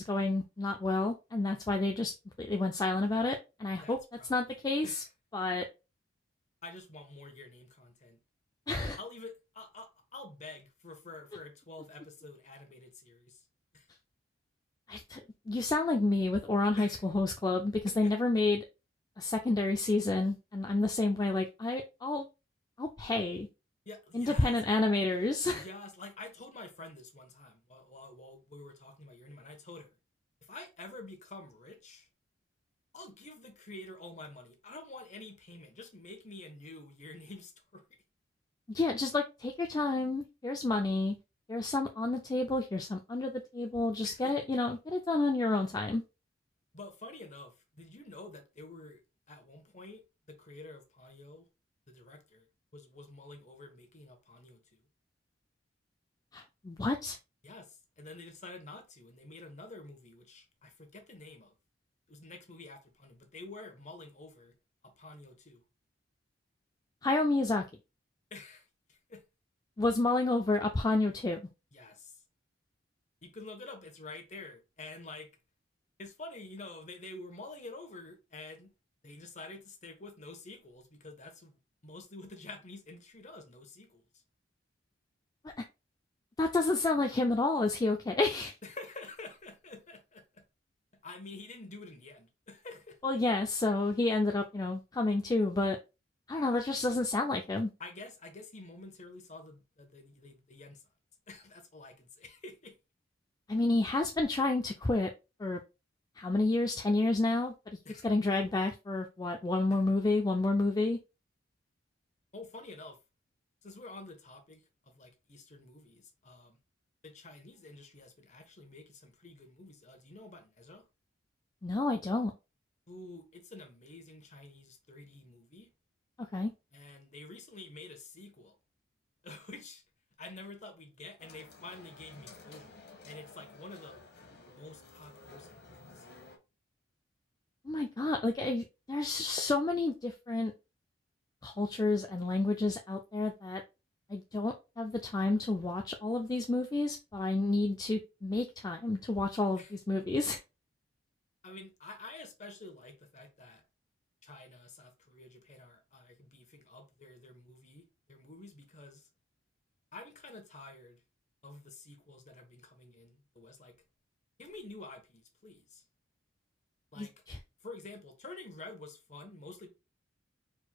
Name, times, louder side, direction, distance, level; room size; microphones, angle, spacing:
voice 1, 0.0-4.0 4.3-5.0 5.3-5.7 8.7-9.0 14.9-15.2 15.5-18.6 19.2-22.3 22.8-23.5 24.1-25.7 38.7-41.1 41.5-46.0 56.3-57.2 67.0-67.6 69.8-71.5 85.6-85.7 86.4-88.5 93.0-95.8 96.3-97.7 103.5-105.1 105.4-105.6 106.2-111.0 121.6-122.3 126.3-126.5 137.6-140.5 141.4-143.6 144.1-150.4 167.0-167.4, left 2 dB, 20° left, 0.4 m, -30 dB
voice 2, 3.8-4.6 4.8-5.1 6.6-8.2 9.0-13.5 13.7-13.9 16.8-17.0 17.9-18.1 23.9-24.6 25.5-29.9 30.4-32.1 32.9-38.0 44.0-44.4 46.7-49.0 49.3-50.0 50.3-51.5 51.9-52.5 52.7-54.8 57.4-61.5 62.1-64.5 64.8-65.6 68.3-69.2 71.7-72.2 73.2-75.3 76.0-78.7 79.0-84.0 88.6-90.4 91.0-93.0 96.5-96.6 97.8-100.8 101.3-102.8 107.8-108.1 109.7-109.8 112.3-113.0 113.6-116.6 117.0-120.9 122.9-125.7 126.7-128.6 129.2-129.8 130.2-134.0 134.5-136.1 149.5-149.7 151.4-153.6 154.2-157.8 158.1-159.1 159.9-161.0 161.4-163.7 164.4-165.8 166.9-167.1 167.6-169.7, left 2 dB, 40° left, 1.1 m, -49 dB
sound 1, 131.2-136.4, left 3 dB, 60° left, 1.0 m, -53 dB
4.5 x 4.3 x 2.3 m
head